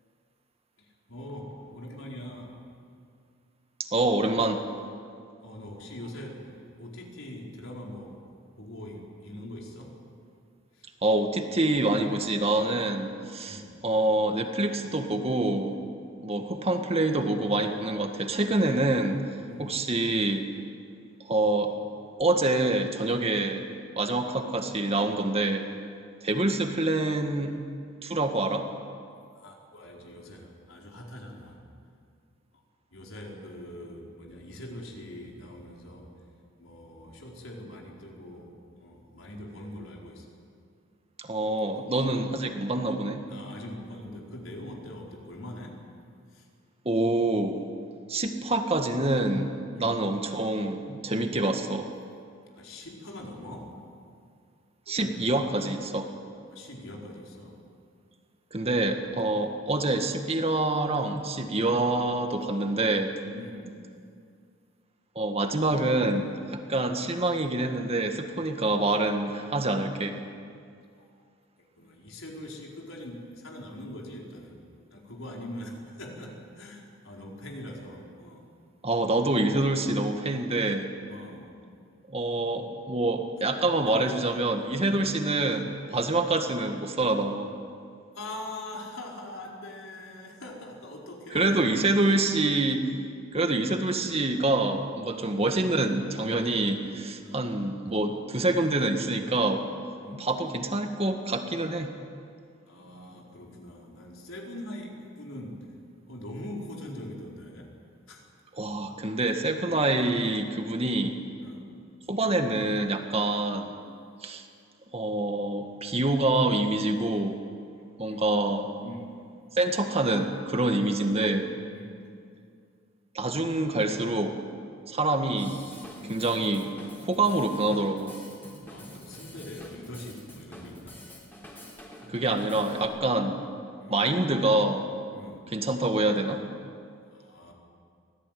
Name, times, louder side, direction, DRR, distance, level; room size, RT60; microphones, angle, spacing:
voice 1, 0.8-2.5 5.4-8.2 8.6-10.0 10.7-10.9 13.4-13.8 19.5-19.8 29.3-31.6 32.9-36.1 36.6-40.3 41.7-41.9 43.3-45.8 46.3-46.5 48.1-48.2 49.7-50.0 51.1-51.3 52.6-53.7 54.9-55.3 56.5-57.6 59.4-59.5 63.3-63.8 66.6-66.7 71.0-71.1 71.6-74.6 74.9-78.5 81.1-81.5 83.9-84.2 85.1-85.2 85.9-86.1 88.1-91.9 95.1-95.3 97.2-97.4 100.0-100.3 102.7-105.7 106.1-107.7 108.1-108.2 111.4-111.7 113.3-113.4 118.0-118.2 118.8-119.1 120.8-121.1 121.7-121.9 125.9-126.1 128.7-131.0 133.8-134.0 135.1-135.4 137.1-137.5, left 1 dB, 85° left, -1 dB, 4.8 m, -42 dB
voice 2, 3.8-4.6 11.0-15.8 16.2-19.2 19.6-20.5 21.3-21.7 22.2-23.7 24.0-25.7 26.2-27.5 28.0-28.7 41.2-43.2 46.9-47.6 48.1-51.9 54.9-56.1 58.5-63.2 65.2-70.2 78.8-80.9 82.1-87.5 91.3-92.9 93.3-99.7 100.2-101.9 108.6-111.1 112.1-113.7 114.2-114.5 114.9-117.4 118.0-118.7 119.5-121.5 123.1-124.3 124.9-125.6 126.1-126.7 127.0-128.2 132.1-133.5 133.9-134.9 135.5-136.4, right 2 dB, 30° right, 5 dB, 1.8 m, -26 dB
Drum kit / Drum, 125.4-132.9, left 1 dB, 10° left, 3.6 m, -47 dB
24.5 x 17.5 x 9.4 m, 2.3 s
head